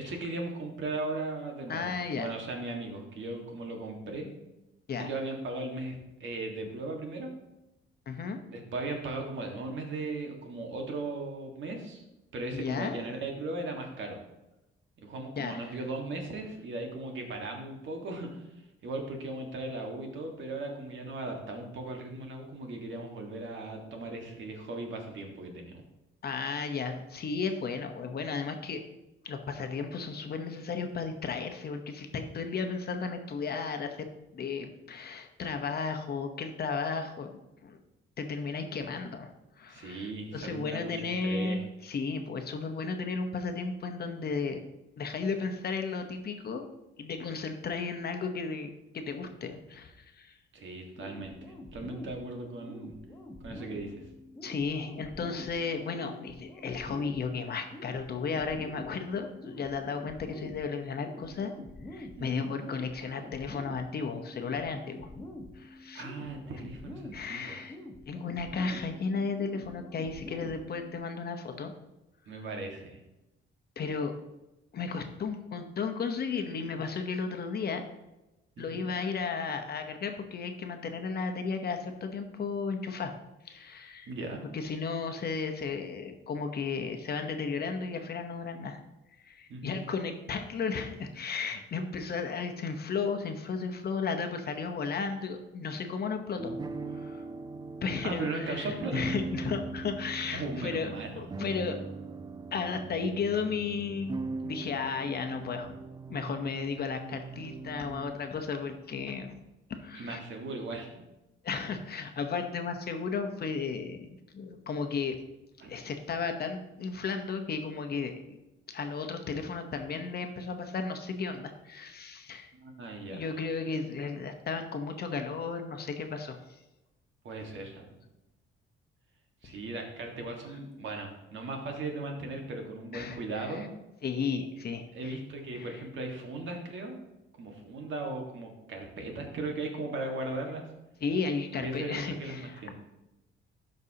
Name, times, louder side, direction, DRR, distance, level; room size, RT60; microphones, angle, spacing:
voice 1, 0.0-4.3 5.0-7.3 8.5-12.0 12.3-14.2 15.0-25.8 39.7-41.6 50.5-53.0 53.4-54.1 62.2-62.5 65.9-67.6 72.3-73.0 78.6-78.9 84.1-84.4 89.5-89.8 98.0-99.1 100.3-101.1 109.9-111.0 115.6-115.7 122.6-123.3 127.2-127.9 129.4-133.7 134.9-137.0 137.4-140.6 141.6-142.7, right 2 dB, 65° right, 2 dB, 1.7 m, -37 dB
voice 2, 1.7-2.3 4.9-5.1 8.1-8.4 12.5-13.0 15.4-15.7 26.2-28.8 29.2-34.1 34.3-37.8 38.2-39.3 39.6-44.6 45.0-46.6 47.0-50.4 54.4-61.5 61.9-65.1 65.5-66.0 67.1-67.8 68.1-71.7 73.8-74.1 74.7-77.8 78.6-83.1 83.4-84.1 84.5-88.8 89.2-96.6 96.9-97.2 97.8-101.8 102.5-105.7 106.1-109.4 109.7-110.2 111.4-114.1 114.3-115.2 115.7-118.4 118.7-122.5 123.1-126.4 129.4-129.5 132.9-133.7 134.0-135.2 135.5-135.8 141.0-142.7, left 5 dB, 50° left, 6 dB, 1.0 m, -34 dB
sound 1, 51.0-71.0, left 1 dB, 15° left, 1.2 m, -46 dB
sound 2, 96.4-108.1, right 4 dB, 20° right, 0.4 m, -40 dB
12.5 x 5.3 x 2.9 m, 0.95 s
cardioid pair, 110°, 21 cm